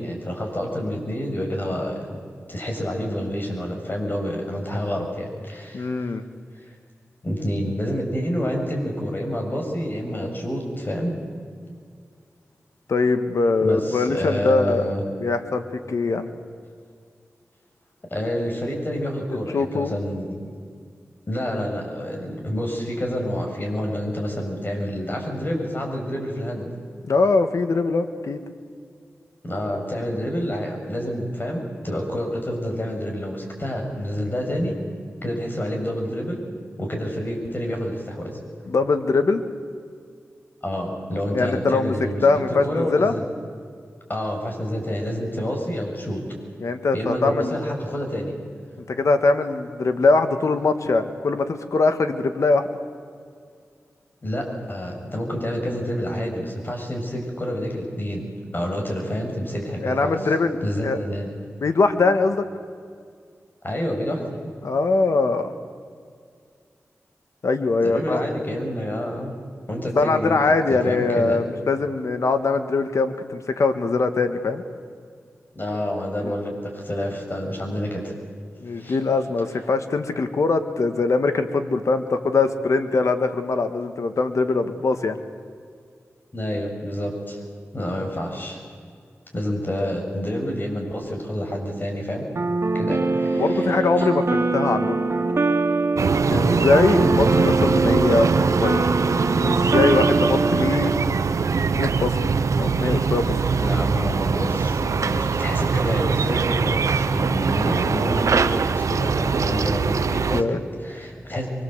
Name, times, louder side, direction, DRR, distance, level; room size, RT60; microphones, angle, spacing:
voice 1, 0.0-2.2 2.5-6.1 6.5-6.8 7.2-11.2 13.6-15.0 18.1-20.4 21.3-26.7 29.4-34.7 35.2-36.4 36.8-38.3 40.6-42.3 42.6-43.3 44.1-46.2 46.9-48.3 54.2-60.2 60.6-61.3 63.6-64.2 67.8-69.3 69.7-70.4 70.7-71.4 75.5-78.1 78.7-79.0 86.3-87.4 87.7-88.6 89.3-92.3 92.7-94.1 96.3-96.6 103.5-111.5, equal, 40° left, 1 dB, 7.3 m, -28 dB
voice 2, 5.7-6.2 12.9-14.9 15.2-16.3 19.5-19.9 27.0-28.4 38.7-39.4 41.3-41.9 42.2-43.1 46.6-47.6 48.9-52.7 59.8-61.0 61.6-62.4 64.6-65.5 67.4-68.2 69.9-74.6 76.2-76.3 78.6-85.2 93.3-95.1 96.3-98.8 99.4-101.0 101.7-102.2 102.6-103.4 110.3-110.6, left 3 dB, 75° left, 8 dB, 1.7 m, -22 dB
sound 1, 92.4-101.1, right 3 dB, 55° right, 2.4 m, -22 dB
sound 2, 96.0-110.4, right 5 dB, 80° right, 0.8 m, -22 dB
25.0 x 24.0 x 8.1 m, 2.1 s
cardioid pair, 55°, 5 cm